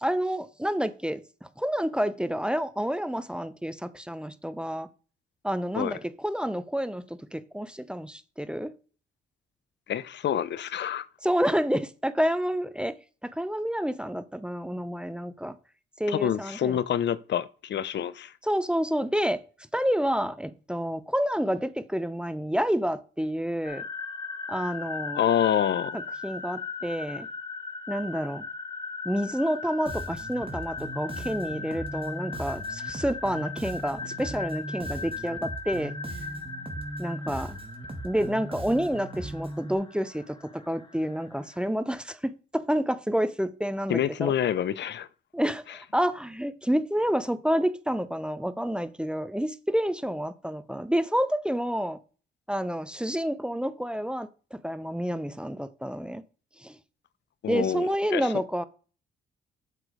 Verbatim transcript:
あの、なんだっけ、コナン書いてるあや青山さんっていう作者の人が、あの、なんだはい。っけ、コナンの声の人と結婚してたの知ってる？え、そうなんですか。そうなんです。高山、え、高山みなみさんだったかな、お名前、なんか、声多分優さんで。そんな感じだった気がします。そうそうそう。で、二人は、えっと、コナンが出てくる前に、刃っていう、あの、あ作品があって、なんだろう。水の玉とか火の玉とかを剣に入れるとなんかスーパーな剣がスペシャルな剣が出来上がってなんかでなんか鬼になってしまった同級生と戦うっていうなんかそれまたそれとなんかすごい数点なんあ、だけど鬼滅の刃みたいあ鬼滅の刃そこからできたのかなわかんないけどインスピレーションはあったのかな。でその時もあの主人公の声は高山みなみさんだったのね。な。でそおー、の縁え、なのそ、か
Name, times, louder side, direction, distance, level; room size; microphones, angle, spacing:
voice 1, 0.0-4.9 5.4-8.7 11.2-12.9 13.2-15.6 16.0-16.8 18.4-19.4 19.7-23.8 24.5-25.2 26.2-27.3 27.9-28.5 29.0-35.9 37.0-37.6 38.0-44.3 45.3-52.0 52.5-56.2 56.6-56.7 57.5-58.6, equal, 5° right, 0.7 m, -29 dB
voice 2, 9.9-11.1 16.2-18.3 25.2-26.0 43.9-45.1 57.4-58.3, left 9 dB, 60° left, 0.7 m, -27 dB
sound 1, 23.6-41.6, left 4 dB, 25° left, 1.5 m, -38 dB
Bass guitar, 29.9-39.7, right 1 dB, 25° right, 2.1 m, -39 dB
7.7 x 4.9 x 4.9 m
cardioid pair, 70°, 20 cm